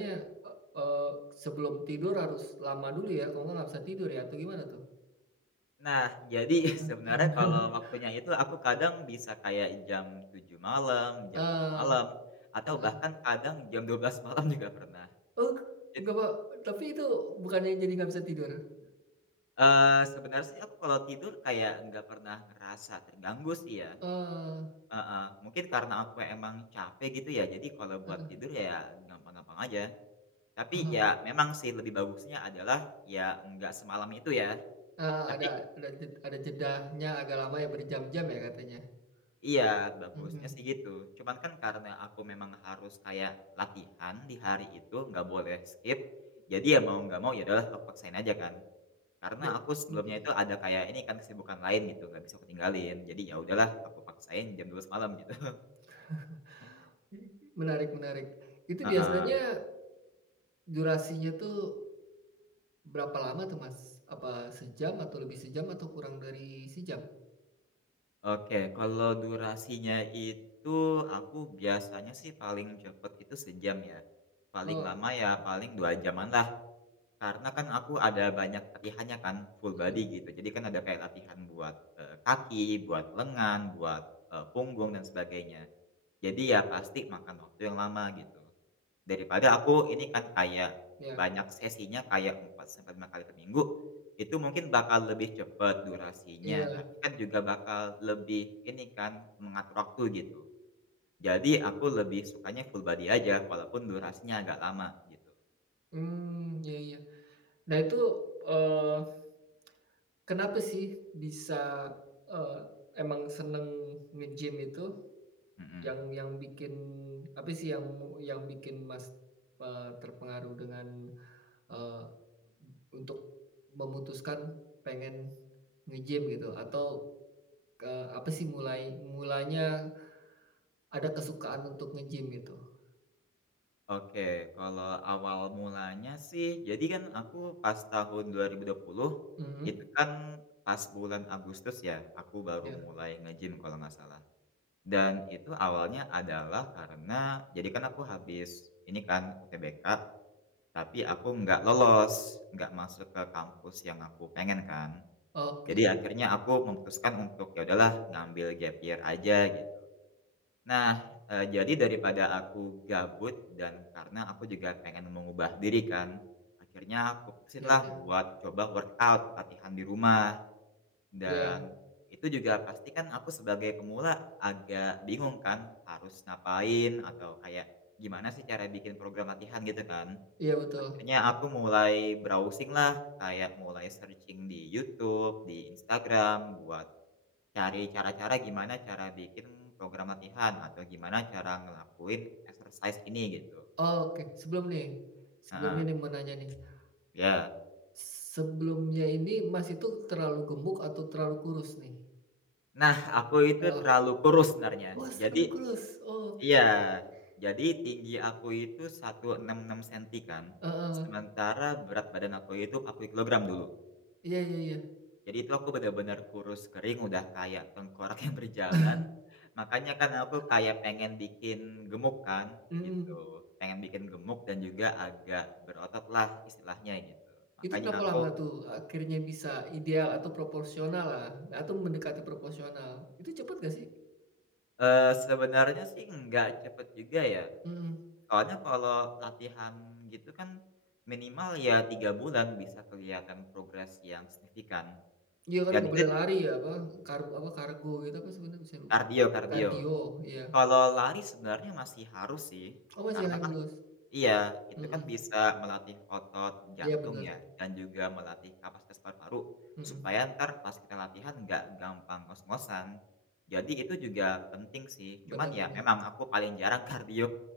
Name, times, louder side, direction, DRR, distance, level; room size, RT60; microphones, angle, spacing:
voice 1, 0.0-4.8 6.8-8.0 11.3-11.9 12.7-13.0 15.4-15.6 16.0-18.6 24.0-24.7 28.1-28.3 30.7-31.0 35.0-38.9 40.1-40.6 49.4-49.5 49.9-50.2 55.9-58.3 58.7-59.6 60.7-61.7 62.8-63.7 64.1-67.1 74.6-74.9 79.8-79.9 91.0-91.2 96.4-96.8 105.9-107.0 107.7-109.1 110.3-112.0 112.3-112.7 112.9-114.9 115.8-119.1 119.6-121.4 121.7-122.1 122.6-123.2 123.7-124.6 124.8-125.3 125.9-127.0 127.8-130.2 130.9-132.6 139.4-139.7 142.6-142.8 155.3-155.7 167.6-167.9 171.2-171.6 180.4-181.0 193.8-195.0 195.5-196.5 198.0-201.9 203.6-203.8 204.9-206.4 210.6-211.1 214.2-214.8 218.7-219.1 222.7-223.2 227.6-233.9 237.6-238.0 245.5-248.9 249.5-250.5 253.0-253.7 254.8-255.1 256.8-257.2 259.8-260.0 265.2-265.8, right 2 dB, 50° right, 3 dB, 1.0 m, -35 dB
voice 2, 5.8-11.4 11.7-12.1 12.7-15.1 19.6-24.0 24.9-29.9 30.6-34.6 39.4-45.6 45.8-46.0 46.5-47.7 48.0-48.6 49.2-53.7 54.3-55.6 56.6-56.8 58.8-59.3 68.2-70.3 70.6-72.8 73.3-74.0 74.5-76.5 77.2-81.7 82.0-84.0 84.3-85.7 86.2-88.2 89.1-90.7 91.1-92.5 92.9-93.6 94.3-95.3 95.6-96.7 97.0-100.4 101.2-104.9 115.6-115.9 133.9-139.1 139.9-140.4 140.7-142.0 142.3-144.2 144.9-148.6 148.9-150.0 150.7-152.9 153.1-155.0 155.7-157.3 157.6-159.6 160.7-166.2 166.8-167.1 167.5-169.2 169.6-170.4 171.1-171.7 172.2-177.6 178.0-180.2 181.0-186.8 187.5-192.3 192.8-193.6 195.5-195.8 197.1-197.5 202.8-205.5 206.4-207.0 207.4-210.5 211.1-213.7 215.3-219.0 219.6-222.6 223.1-225.5 225.7-226.3 226.6-227.1 227.7-228.3 234.8-236.5 237.0-237.5 238.3-240.6 241.1-242.7 242.9-244.3 244.7-245.0 245.7-246.0 248.9-249.8 250.5-252.7 253.2-253.5 254.1-254.6 254.9-258.3 259.2-259.4 259.8-263.0 263.5-267.3, left 3 dB, 60° left, 9 dB, 0.5 m, -32 dB
15.0 x 7.5 x 2.3 m, 1.1 s
head